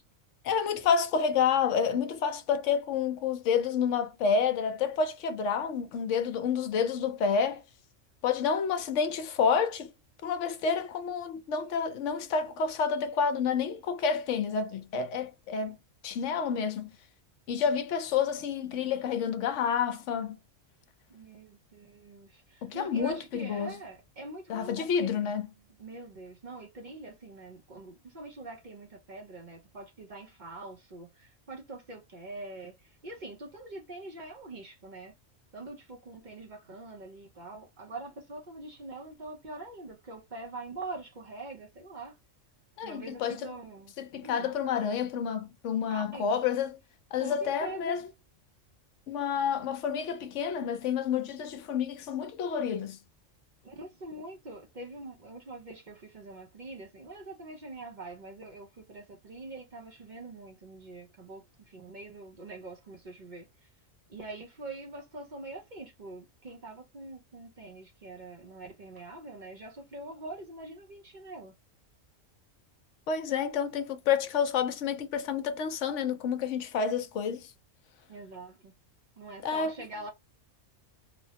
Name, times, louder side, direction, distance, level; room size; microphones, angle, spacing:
voice 1, 0.4-7.6 8.2-9.9 10.2-15.8 16.0-16.9 17.5-20.4 22.6-23.7 24.5-25.5 42.8-43.5 44.0-46.8 47.1-48.0 49.1-53.0 73.1-77.5 79.4-79.7, left 6 dB, 70° left, 0.9 m, -29 dB
voice 2, 21.1-25.1 25.8-35.1 35.5-42.2 42.8-43.9 44.2-44.5 45.9-46.3 47.2-47.9 53.6-63.7 64.1-71.5 78.1-78.7 79.2-80.1, right 2 dB, 45° right, 0.7 m, -44 dB
3.0 x 2.0 x 2.8 m
omnidirectional pair, 1.3 m